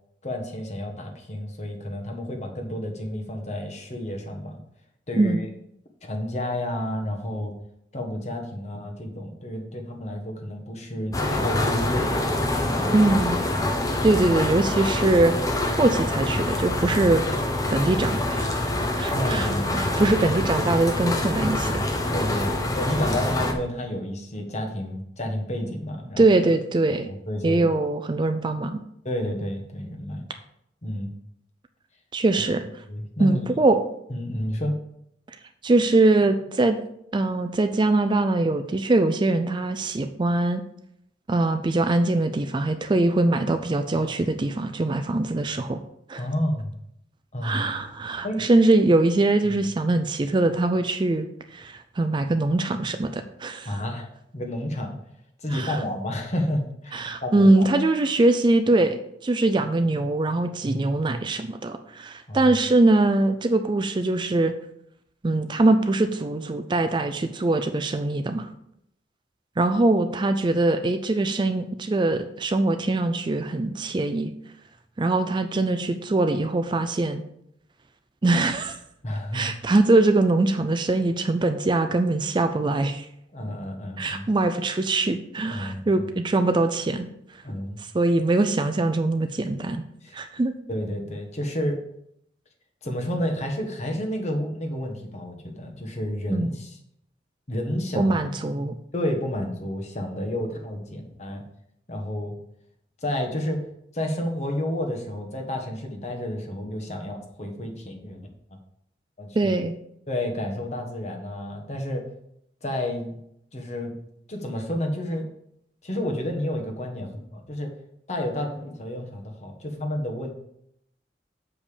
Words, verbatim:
赚钱，想要打拼，所以可能他们会把更多的精力放在事业上吧。对嗯于成家呀，然后照顾家庭啊这种，对于对他们来说可能不是第一优先。嗯，对对对，尤其是后期采取的，就不是本地长大，嗯，不是本地长大的就更困难一些。对对，本地长大的话，因为他有一些家庭家庭背景嘛，然后对对对，也做一些，有很多人帮忙。对对对对，人脉，嗯，确实。嗯，不那你，过嗯嗯，你说，就是在嗯、在加拿大呢，有的确有些人他喜欢呃比较安静的地方，还特意会买到比较郊区的地方，就买房子的时候，哦哦，哎，甚至有一些就是想的很奇特的，他会去呃买个农场什么的。啊，一个农场自己放羊吗？放牛嗯，他场，就是学习，对，就是养个牛，然后挤牛奶什么的。但哦是呢，这个故事就是，嗯，他们不是祖祖代代去做这个生意的嘛。然后他觉得，诶，这个生这个生活听上去很惬意。然后他真的去做了以后，发现他做这个农场的生意成本价根本下不来，嗯嗯卖不出去，又嗯赚不到钱，嗯嗯，所以没有想象中那么简单。对对对，就是怎么说呢？还是还是那个那个问题吧，我觉得就是人嗯，喜人不想的满足。对不满足，想的又太简单，然后在就是在生活优渥的时候，在大城市里待着的时候，又想要回归田园啊，要去对，对感受大自然啊，但是在就是就怎么说呢？就是其实我觉得你有一个观点很好，就是大有大的好，小有小的好，就他们的问。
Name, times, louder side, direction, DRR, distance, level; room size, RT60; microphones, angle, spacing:
voice 1, 0.2-4.6 5.1-5.5 6.0-7.5 7.9-13.1 19.1-20.2 22.1-26.2 27.1-27.7 29.0-30.2 30.8-31.1 32.3-32.4 32.9-33.4 34.1-34.8 46.2-46.7 47.3-47.7 48.2-48.4 49.4-49.5 53.6-55.0 55.4-57.8 62.3-62.5 79.0-79.5 83.3-84.3 85.5-86.1 87.4-87.8 90.0-90.2 90.7-91.8 92.8-96.8 97.5-98.2 98.9-101.4 101.9-102.4 103.0-103.6 103.9-108.2 109.2-109.5 110.1-112.0 112.6-113.2 113.5-113.9 114.3-115.3 115.8-117.7 118.1-120.3, left 1 dB, 40° left, 3 dB, 1.2 m, -30 dB
sound 1, 11.1-23.5, left 1 dB, 20° left, 0.9 m, -25 dB
voice 2, 12.9-13.4 14.0-15.3 15.8-17.2 17.7-18.6 18.9-19.5 19.8-21.8 26.2-27.1 27.4-28.8 32.1-32.6 33.2-33.8 35.6-36.8 37.1-40.6 41.3-45.8 46.1-46.2 47.4-53.8 55.5-55.8 56.9-64.5 65.2-68.5 69.6-74.3 75.0-77.2 78.2-78.8 79.3-83.1 84.0-87.1 87.9-89.8 90.1-90.5 96.3-96.5 98.0-98.8 109.4-109.7, right 2 dB, 25° right, 8 dB, 0.4 m, -22 dB
7.0 x 5.2 x 5.0 m, 0.75 s
head